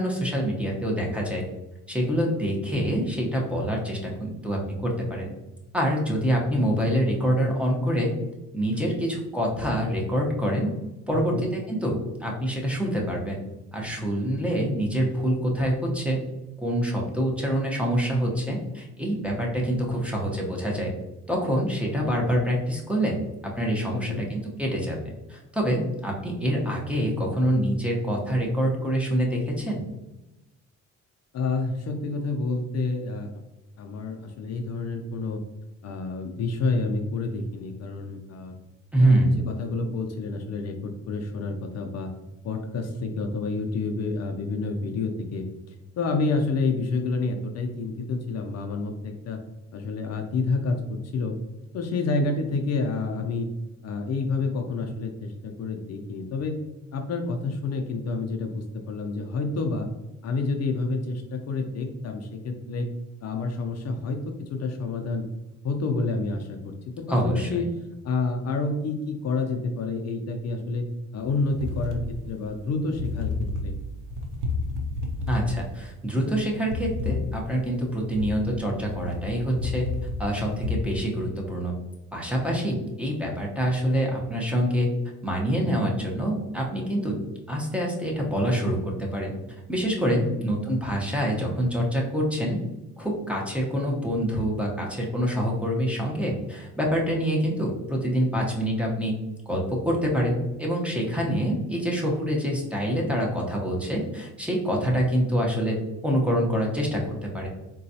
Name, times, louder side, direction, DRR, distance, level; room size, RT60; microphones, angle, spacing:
voice 1, 0.0-1.4 1.9-5.3 5.7-8.1 8.5-10.7 11.1-13.4 13.7-16.2 16.6-20.9 21.3-23.2 23.4-29.8 38.9-39.4 67.1-67.5 75.3-79.9 80.2-81.7 82.1-84.9 85.2-87.2 87.5-89.3 89.7-92.6 93.0-99.1 99.5-105.8 106.0-107.5, equal, 5° right, -2 dB, 0.8 m, -26 dB
voice 2, 11.1-11.5 23.9-24.3 31.3-33.3 33.8-35.4 35.8-38.5 39.0-39.1 39.5-42.1 42.4-49.4 49.7-51.4 51.7-53.5 53.8-56.6 56.9-59.9 60.2-62.9 63.2-65.2 65.6-67.7 68.0-70.9 71.1-73.3 73.6-73.7 90.1-90.4, left 3 dB, 55° left, 4 dB, 0.5 m, -29 dB
sound 1, 71.2-80.8, left 3 dB, 85° right, 0.7 m, -31 dB
3.9 x 2.3 x 2.7 m, 1.0 s
cardioid pair, 90°, 30 cm